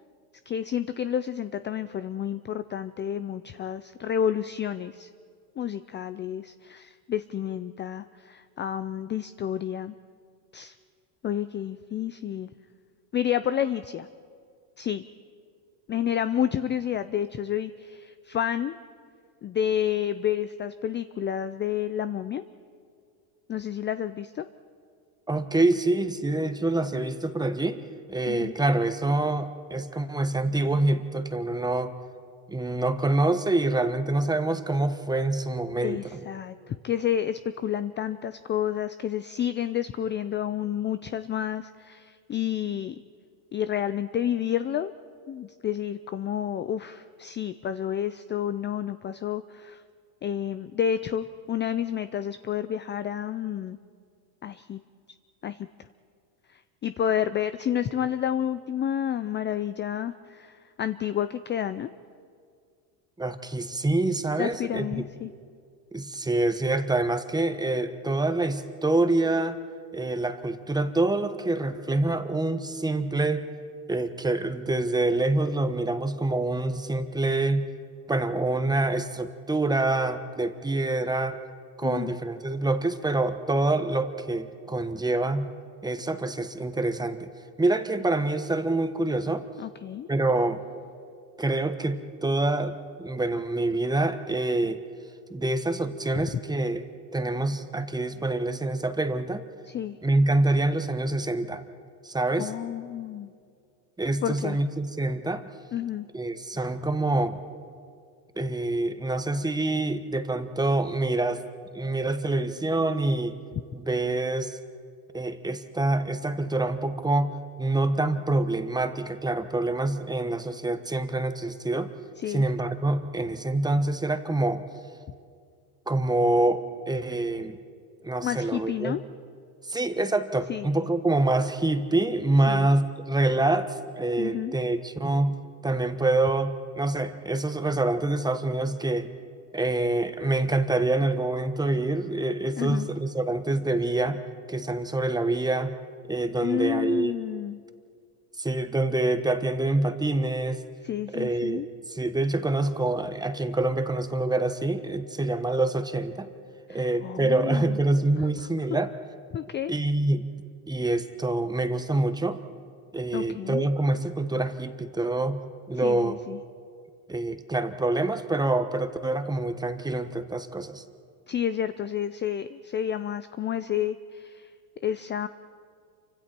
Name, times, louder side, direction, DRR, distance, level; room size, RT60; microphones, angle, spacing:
voice 1, 0.5-5.1 5.6-9.9 10.5-10.8 11.2-12.5 13.1-14.1 14.8-15.0 15.9-18.8 19.4-22.4 23.5-24.4 28.3-28.5 35.8-43.0 43.5-44.9 45.3-49.8 50.2-53.8 54.4-54.8 55.4-55.7 56.5-61.9 64.4-65.3 81.8-82.1 89.6-90.1 96.1-96.2 99.7-100.0 102.4-103.3 104.2-104.6 105.7-106.1 122.2-122.5 128.2-129.0 130.5-130.7 132.5-132.7 134.2-134.5 142.6-142.9 146.4-147.6 150.8-151.7 156.7-157.8 158.2-158.3 159.3-159.7 163.1-163.7 165.8-166.4 171.3-174.5 174.8-175.3, left 10 dB, 25° left, 12 dB, 0.4 m, -30 dB
voice 2, 25.3-27.8 28.1-31.9 32.5-36.2 63.2-65.0 65.9-69.6 69.9-73.5 73.9-77.6 78.1-81.4 81.8-85.5 85.8-87.3 87.6-89.4 90.1-90.6 91.4-94.8 95.3-96.8 97.1-99.4 100.0-101.6 102.0-102.5 104.0-105.4 106.1-107.4 108.4-111.4 111.7-113.3 113.7-114.6 115.1-121.9 122.3-124.6 125.9-127.6 128.0-129.0 129.6-135.4 135.6-139.1 139.5-144.2 144.5-145.7 146.1-147.1 148.4-150.6 151.1-151.6 151.9-156.3 156.7-158.9 159.7-160.3 160.7-162.4 162.9-165.4 165.7-166.2 167.1-170.8, right 2 dB, 10° right, 9 dB, 1.1 m, -26 dB
28.5 x 25.0 x 4.5 m, 2.2 s
supercardioid pair, 110°, 44 cm